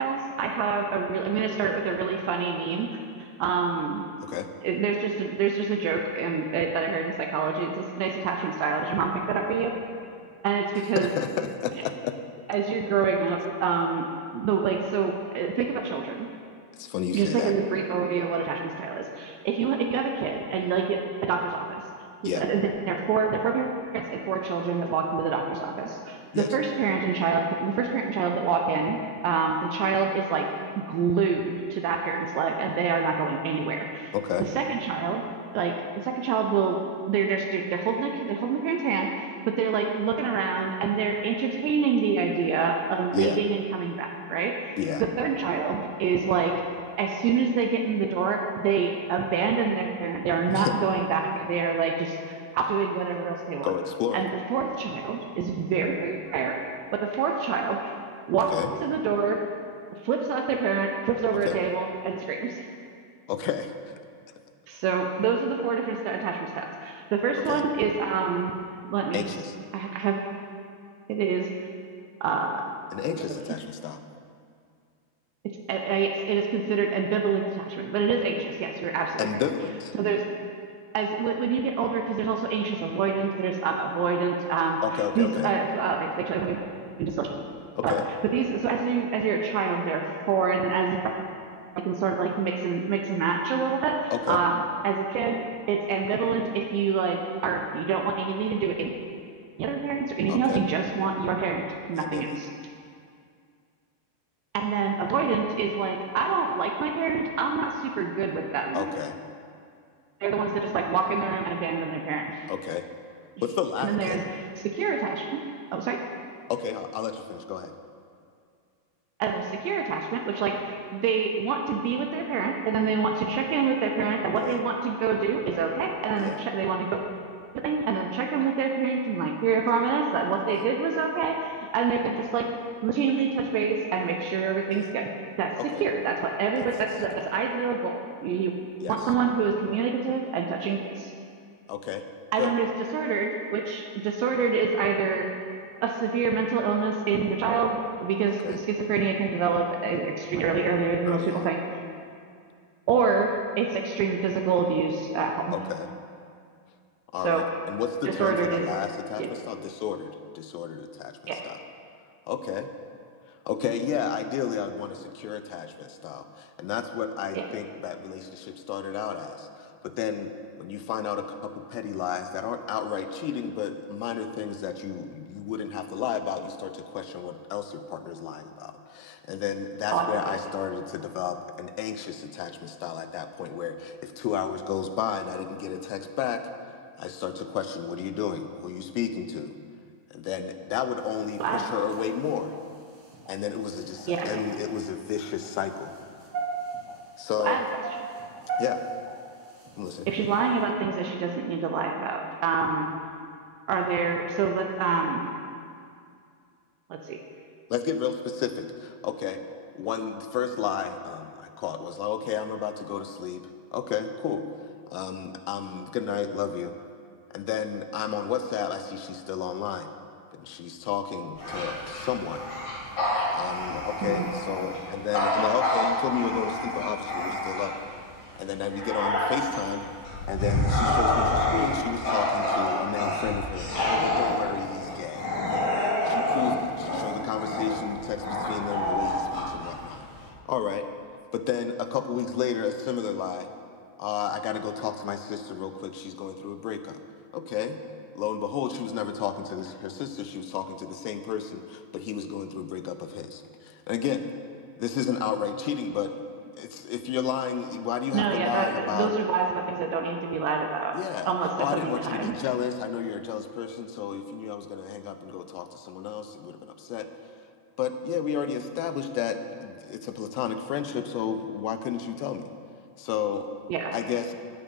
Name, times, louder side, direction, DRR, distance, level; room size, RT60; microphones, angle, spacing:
voice 1, 0.0-2.9 3.2-4.0 4.6-9.7 10.4-11.1 12.5-14.1 14.3-16.3 17.1-21.8 22.2-30.5 30.9-34.1 34.6-35.2 35.5-44.8 45.2-46.5 47.0-53.7 54.1-56.6 57.0-58.0 58.3-58.5 58.8-59.4 60.0-62.6 64.7-68.6 68.9-69.2 69.7-70.2 71.1-71.5 72.2-72.7 75.7-79.4 80.0-80.2 80.9-84.8 85.2-86.6 87.0-87.3 87.8-87.9 88.3-91.1 91.8-95.4 95.7-98.9 99.6-102.5 104.5-108.9 110.2-112.5 113.8-115.4 115.7-116.0 119.2-127.0 127.6-132.5 132.8-135.1 135.4-138.5 138.9-141.1 142.3-142.7 142.9-145.3 145.8-151.6 152.9-155.6 157.2-157.4 158.2-158.7 159.2-159.3 161.3-161.4 167.4-167.5 179.9-180.1 191.4-191.7 194.1-194.4 197.4-197.6 200.1-202.9 203.7-205.2 206.9-207.2 224.0-224.3 258.1-261.0 261.3-262.4 273.7-274.0, right 6 dB, 85° right, 4 dB, 2.9 m, -26 dB
voice 2, 4.2-4.5 11.0-12.2 16.8-17.5 22.2-22.5 26.3-26.5 34.1-34.5 43.1-43.4 44.8-45.0 50.5-50.7 53.6-54.3 58.5-58.7 61.5-61.6 63.3-63.7 67.5-67.6 69.1-69.6 72.9-74.0 79.2-79.9 84.8-85.5 87.8-88.1 94.1-94.4 100.3-100.6 102.0-102.4 108.7-109.2 112.5-112.9 113.4-114.3 116.5-117.8 124.4-124.6 126.2-126.4 130.5-130.7 134.7-134.9 135.6-135.8 136.6-136.7 138.8-139.0 141.7-142.0 142.4-142.5 148.4-148.6 151.1-151.5 155.5-155.9 157.1-161.6 162.3-162.7 163.3-186.4 187.0-189.5 190.1-192.5 193.3-196.0 197.2-197.6 198.6-198.8 199.8-200.1 207.7-209.4 209.8-214.5 214.9-216.8 217.3-219.9 220.3-222.4 223.3-227.7 228.4-229.9 230.3-235.7 236.1-240.9 241.3-243.5 244.0-247.0 247.3-247.8 248.2-254.3 254.8-256.1 256.6-259.1 260.9-267.1 267.8-272.5 273.0-273.5 273.9-274.3, left 9 dB, 85° left, 8 dB, 2.7 m, -31 dB
Le chant de l'acethylene, 191.0-200.6, right 3 dB, 55° right, 2.0 m, -39 dB
Bark / Growling, 221.4-227.9 228.4-240.3, left 1 dB, 40° left, 3.3 m, -28 dB
9.7 x 8.9 x 5.3 m, 2.2 s
omnidirectional pair, 4.9 m